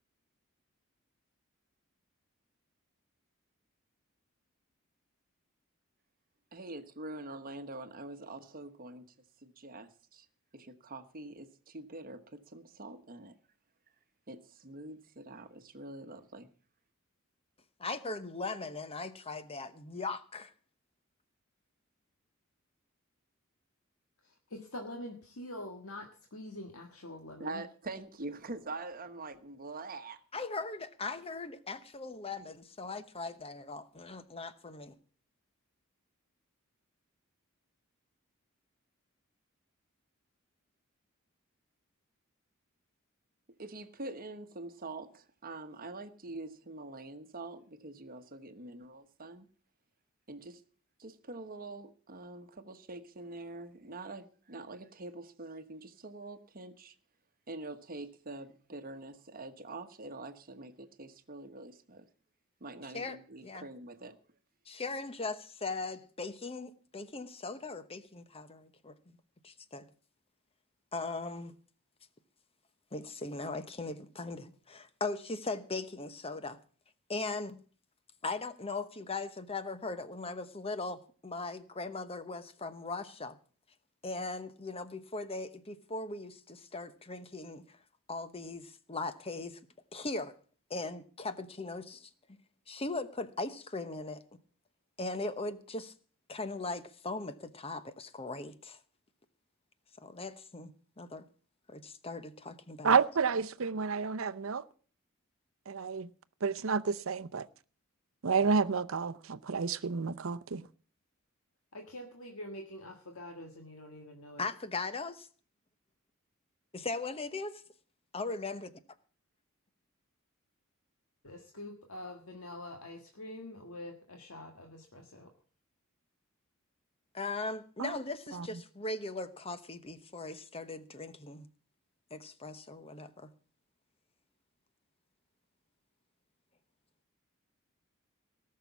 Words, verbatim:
Hey, it's Rue in Orlando, and I was also going to suggest if your coffee is too bitter, put some salt in it. It smooths it out. It's really lovely. I heard lemon and I tried that. Yuck. It's the lemon peel, not squeezing actual lemon. Uh, thank you, because I'm like, bleh. I heard, I heard actual lemon, so I tried that at all. Not for me. If you put in some salt, um, I like to use Himalayan salt because you also get minerals then. And just just put a little um, couple shakes in there, not a not like a tablespoon or anything, just a little pinch, and it'll take the bitterness edge off. It'll actually make it taste really, really smooth. Might not Sharon, even eat yeah. cream with it. Sharon just said baking baking soda or baking powder. I can't remember what she said. Um. Let's see, now I can't even find it. Oh, she said baking soda. And I don't know if you guys have ever heard it. When I was little, my grandmother was from Russia. And, you know, before they, before we used to start drinking all these lattes here and cappuccinos, she would put ice cream in it. And it would just kind of like foam at the top. It was great. So that's another... Or started talking about. I put ice cream when I don't have milk, and I. But it's not the same. But when I don't have milk, I'll I'll put ice cream in my coffee. I can't believe you're making affogatos and you don't even know it. Affogatos? Is that what it is? I'll remember that. A scoop of vanilla ice cream with a shot of espresso. Um, no, this is just regular coffee before I started drinking espresso or whatever.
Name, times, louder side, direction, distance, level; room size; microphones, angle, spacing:
voice 1, 6.5-10.3 10.5-13.3 14.3-16.5 27.4-30.2 43.6-49.5 50.3-50.6 51.0-56.9 57.5-62.1 62.6-64.2, right 2 dB, 45° right, 1.2 m, -45 dB
voice 2, 17.8-20.5 30.3-34.9 62.9-63.2 63.4-63.7 64.7-69.2 69.4-69.9 70.9-71.5 72.9-76.6 77.1-77.6 78.2-83.4 84.0-87.8 88.1-89.6 89.9-90.4 90.7-92.4 92.7-94.2 95.0-95.9 96.3-98.8 100.0-100.7 101.0-101.3 101.7-102.9 114.4-115.3 116.7-117.6 118.1-118.8 127.1-131.5 132.1-133.3, left 3 dB, 30° left, 1.0 m, -39 dB
voice 3, 24.2-27.6 111.7-114.4 121.2-125.3, left 1 dB, 80° left, 1.7 m, -45 dB
voice 4, 102.8-104.6 105.7-106.1 106.4-107.5 108.2-110.7 127.8-128.0 128.3-128.5, right 5 dB, 70° right, 0.7 m, -30 dB
18.0 x 6.7 x 7.2 m
head